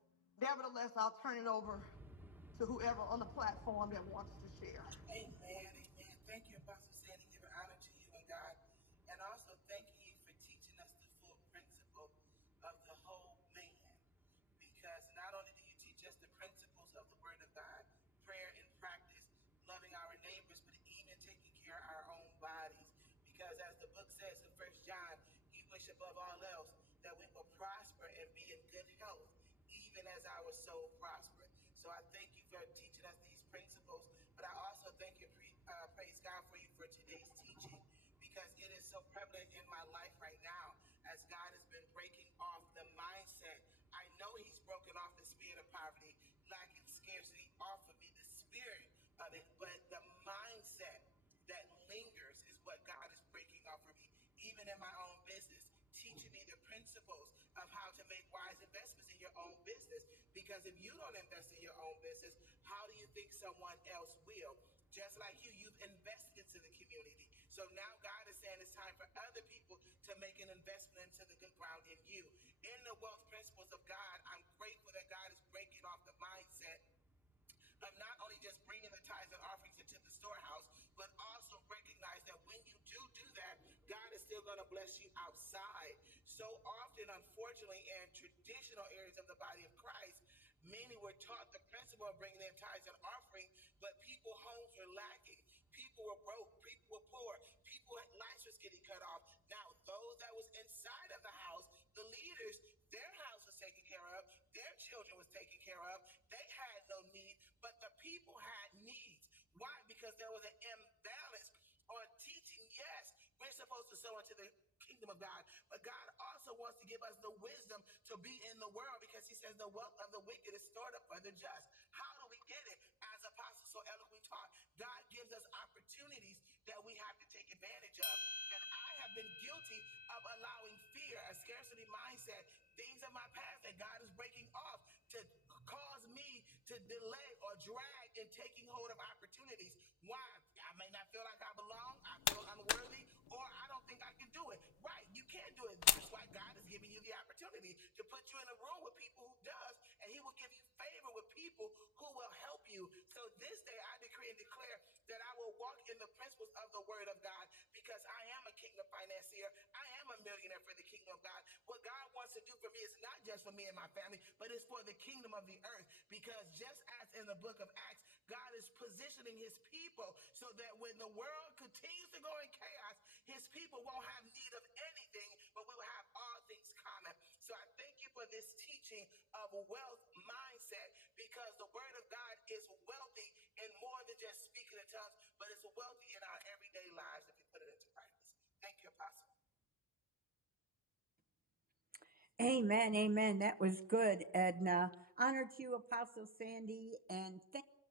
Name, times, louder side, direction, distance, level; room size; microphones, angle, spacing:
voice 1, 0.4-1.9 2.6-4.9, left 7 dB, 55° left, 1.3 m, -42 dB
voice 2, 1.6-76.8 77.1-114.5 114.8-128.2 128.5-188.3 188.6-189.2, right 1 dB, 5° right, 1.6 m, -57 dB
sound 1, 128.0-132.4, left 3 dB, 20° left, 1.0 m, -50 dB
sound 2, 141.7-147.0, left 10 dB, 80° left, 1.3 m, -43 dB
voice 3, 192.4-194.9 195.2-197.6, right 3 dB, 25° right, 1.0 m, -37 dB
25.0 x 14.5 x 8.8 m
cardioid pair, 110°, 39 cm